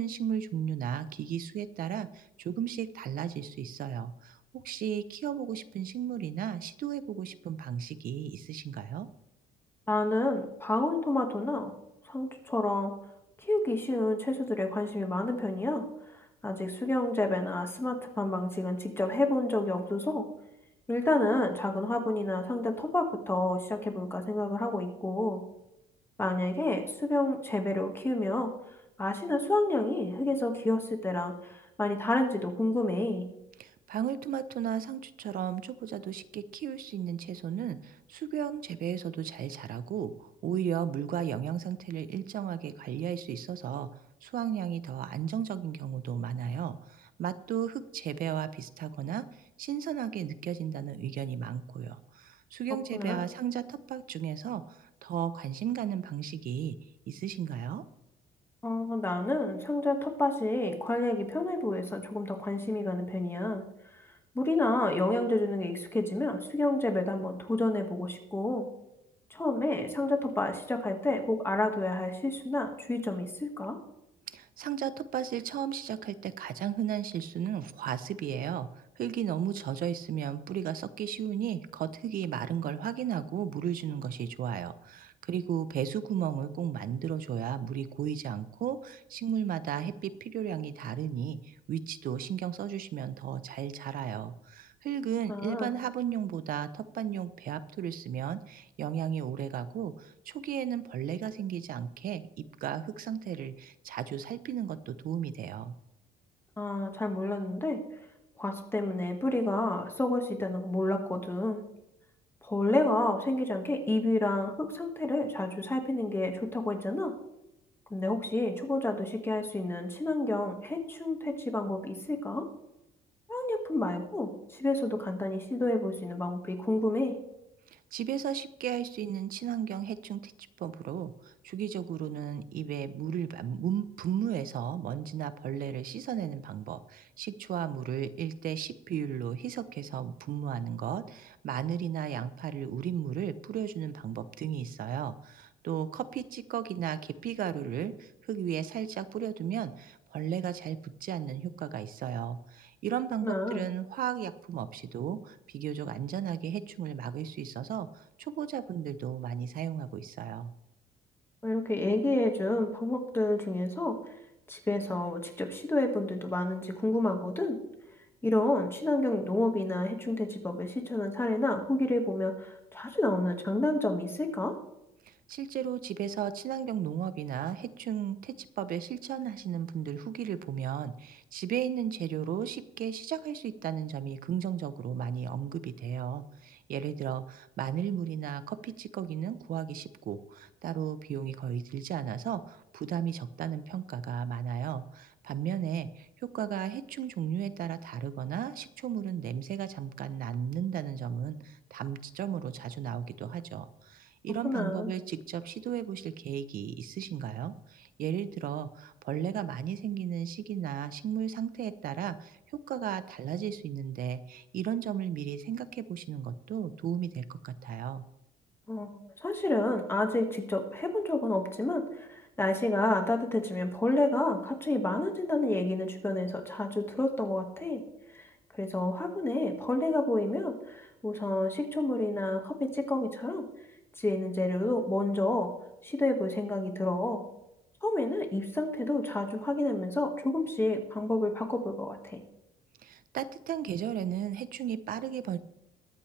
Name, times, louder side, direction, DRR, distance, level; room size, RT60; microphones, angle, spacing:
voice 1, 0.0-9.1 33.6-43.9 44.2-49.2 49.6-56.8 57.1-57.8 74.3-105.8 127.7-130.3 130.6-160.5 175.1-196.1 196.3-212.4 212.7-218.0 242.8-245.4, right 9 dB, 60° right, 15 dB, 0.8 m, -35 dB
voice 2, 9.9-11.7 12.0-12.9 13.4-15.9 16.4-20.3 20.9-25.4 26.2-28.5 29.0-33.3 52.9-53.2 58.6-63.6 63.9-64.0 64.4-68.7 69.3-73.8 95.3-95.7 106.6-107.8 108.4-111.6 112.4-117.1 117.9-122.5 123.3-127.2 153.2-153.6 161.4-164.0 164.5-167.6 168.2-174.5 204.4-204.9 218.7-227.8 228.1-233.4 234.0-235.5 235.8-237.2 237.8-242.2, left 2 dB, 15° left, 4 dB, 1.8 m, -30 dB
21.5 x 8.6 x 3.3 m, 0.88 s
cardioid pair, 110°, 17 cm